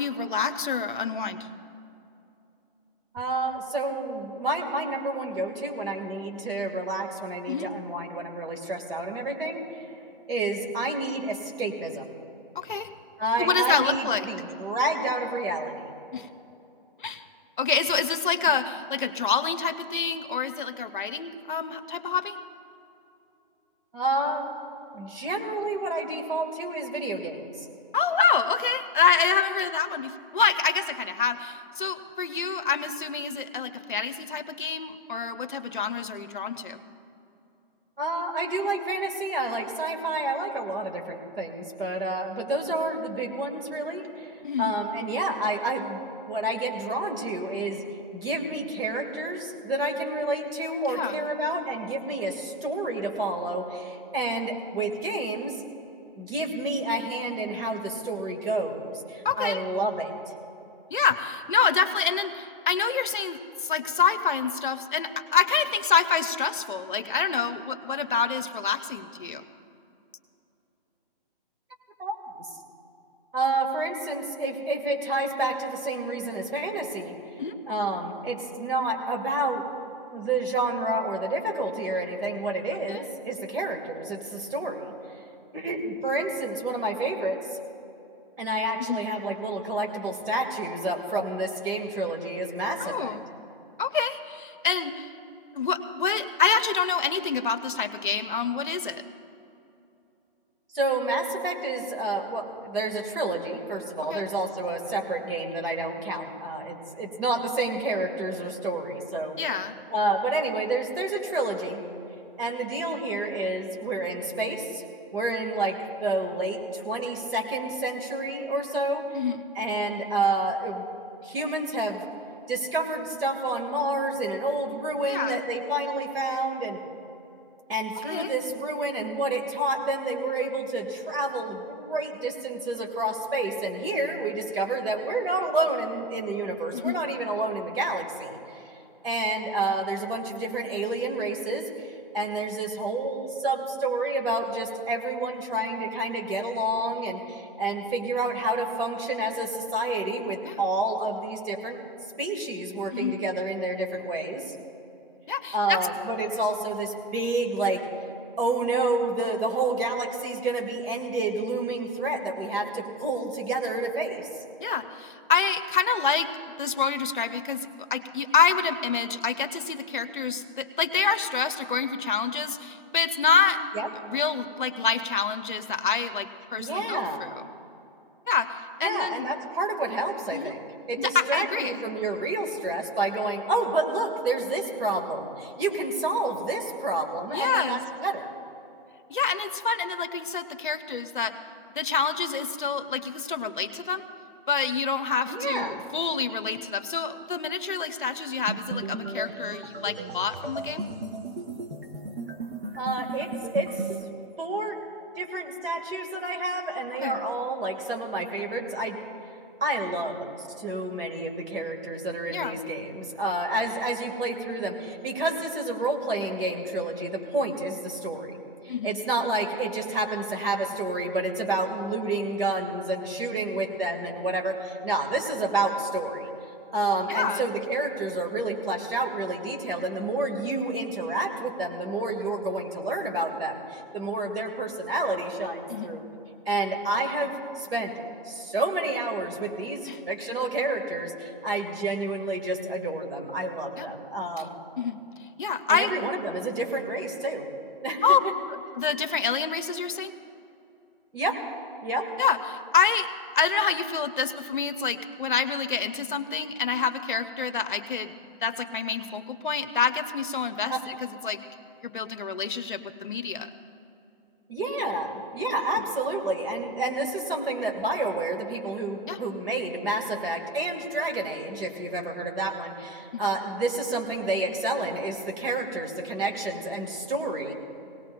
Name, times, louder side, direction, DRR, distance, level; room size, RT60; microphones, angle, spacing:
voice 1, 0.0-1.4 7.5-7.7 12.5-12.9 13.4-14.3 16.1-16.3 17.0-17.2 17.6-22.4 27.9-36.8 44.4-44.7 50.9-51.2 59.2-59.6 60.9-69.4 77.4-77.5 82.9-83.0 88.8-89.0 92.8-93.2 93.8-95.1 95.5-99.0 104.1-104.2 109.4-109.8 119.1-119.4 125.1-125.4 128.1-128.3 136.7-137.0 150.4-150.5 152.9-153.1 155.3-155.8 164.6-166.3 166.6-173.6 174.0-177.4 178.3-179.3 180.3-180.5 181.0-181.8 187.3-187.8 189.1-191.3 191.8-194.0 194.5-200.8 207.0-207.2 212.3-212.6 218.7-219.0 227.1-227.4 235.7-235.9 239.9-240.0 243.8-243.9 244.8-245.0 245.4-245.9 248.0-248.2 248.5-250.1 252.2-253.1 253.3-258.1 258.4-260.7 261.0-261.4 261.8-263.5 265.8-265.9 269.1-269.2 273.1-273.2, left 6 dB, 55° left, 10 dB, 0.8 m, -27 dB
voice 2, 3.1-9.8 10.3-12.2 13.2-15.9 23.9-24.5 24.9-27.5 38.0-47.8 48.1-55.6 56.2-60.1 72.0-72.1 73.3-77.2 77.7-79.6 80.1-84.9 85.5-87.4 88.4-93.2 100.7-109.4 109.9-111.8 112.4-114.8 115.1-119.0 119.5-120.9 121.2-122.0 122.5-126.8 127.7-138.6 139.0-151.8 152.2-154.5 155.5-157.9 158.4-164.3 173.7-173.9 176.6-177.3 178.8-188.3 195.3-195.8 202.8-203.7 204.4-204.8 205.1-209.0 209.6-210.3 210.6-226.3 226.7-236.0 236.5-237.9 238.2-244.5 245.7-247.5 247.8-248.0 251.1-251.4 251.8-252.1 260.7-260.8 264.5-277.5, right 2 dB, 70° right, 2 dB, 2.4 m, -29 dB
sound 1, 198.5-204.0, right 3 dB, 90° right, 1.5 m, -35 dB
22.5 x 18.0 x 2.5 m, 2.8 s
figure-of-eight pair, 160°, 30 cm